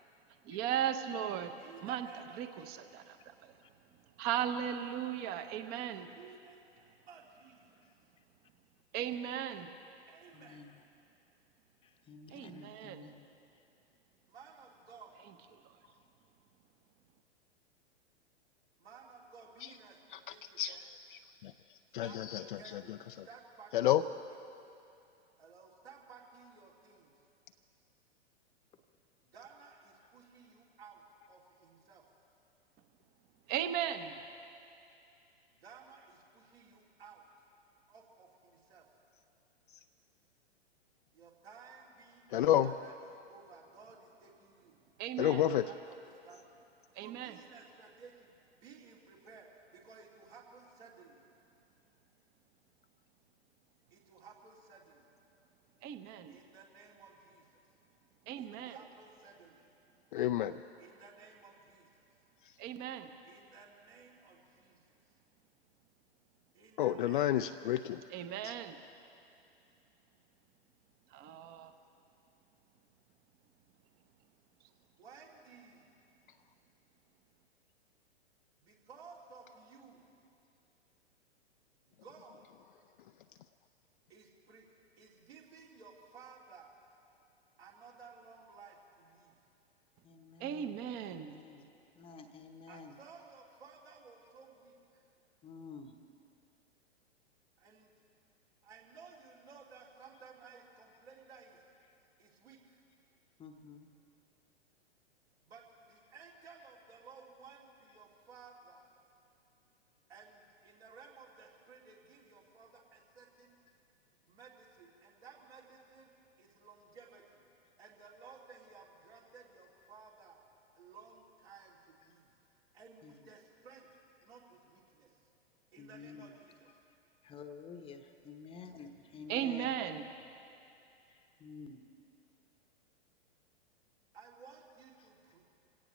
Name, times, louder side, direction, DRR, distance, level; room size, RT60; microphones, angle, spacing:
voice 1, 0.5-2.1 2.4-3.0 4.2-6.1 8.9-9.7 12.3-13.0 15.6-15.7 33.5-34.2 45.0-45.4 46.9-47.4 55.8-56.4 58.3-58.8 62.6-63.1 68.1-68.8 71.1-71.7 90.4-91.4 129.3-130.1, right 10 dB, 30° right, 9 dB, 0.9 m, -37 dB
voice 2, 1.6-2.7 6.1-7.8 10.1-10.7 14.3-15.2 18.8-20.9 22.0-24.1 25.4-27.1 29.2-32.0 35.5-37.3 37.9-38.9 41.1-42.9 43.3-44.8 45.6-46.6 46.9-48.3 48.6-51.2 53.9-55.1 56.3-57.6 58.4-59.7 60.8-62.0 63.2-64.8 66.5-67.9 75.0-75.9 78.6-80.1 81.8-82.4 84.1-84.7 85.0-86.7 87.6-89.4 92.7-95.0 97.6-97.9 98.6-101.6 102.2-102.8 105.4-105.6 105.9-108.9 110.1-113.6 114.2-116.1 116.4-117.5 117.8-120.4 120.8-122.3 122.7-123.9 124.2-125.2 125.7-126.7 134.1-135.4, right 5 dB, 65° right, -3 dB, 2.6 m, -56 dB
voice 3, 7.8-8.2 10.3-10.8 11.8-13.7 15.8-16.0 20.5-20.6 21.4-21.7 30.0-30.1 90.0-91.7 91.9-93.0 95.4-96.0 101.9-102.0 103.4-103.9 107.9-108.0 122.0-122.1 123.0-123.3 125.8-126.4 127.2-129.7 131.1-131.8 135.0-135.1, left 5 dB, 15° left, 7 dB, 0.9 m, -51 dB
voice 4, 20.1-23.3 23.7-24.0 42.3-42.7 45.2-45.7 60.1-60.6 62.4-62.5 66.8-68.0 68.4-68.5, left 11 dB, 50° left, 8 dB, 0.4 m, -31 dB
26.0 x 17.5 x 3.1 m, 2.7 s
figure-of-eight pair, 110°, 33 cm